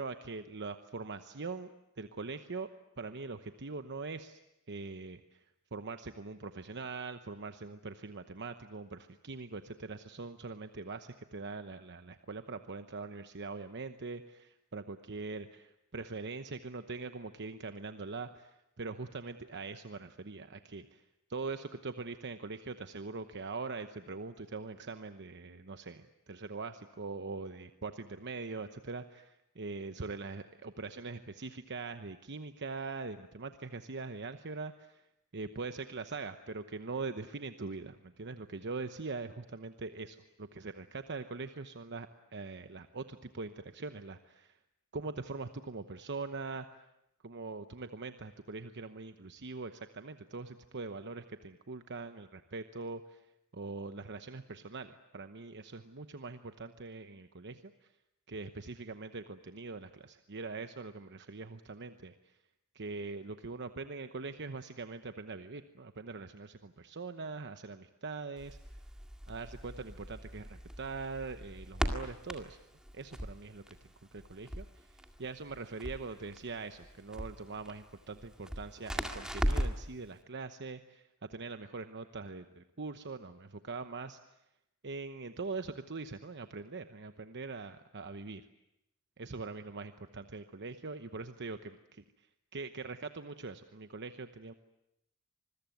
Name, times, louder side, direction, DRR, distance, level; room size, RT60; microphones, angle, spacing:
voice 1, 0.0-1.7 2.0-2.7 3.0-4.4 4.7-5.4 5.7-21.0 21.3-35.0 35.3-42.1 42.3-44.6 44.9-46.8 47.2-53.2 53.5-57.6 58.3-62.4 62.7-68.6 69.3-72.6 72.9-73.6 74.1-84.2 84.8-88.5 89.2-92.0 92.5-94.5, right 3 dB, 55° right, 9 dB, 1.0 m, -42 dB
Crackle, 68.4-79.9, equal, 5° right, 2.0 m, -39 dB
26.0 x 21.5 x 9.3 m, 0.86 s
head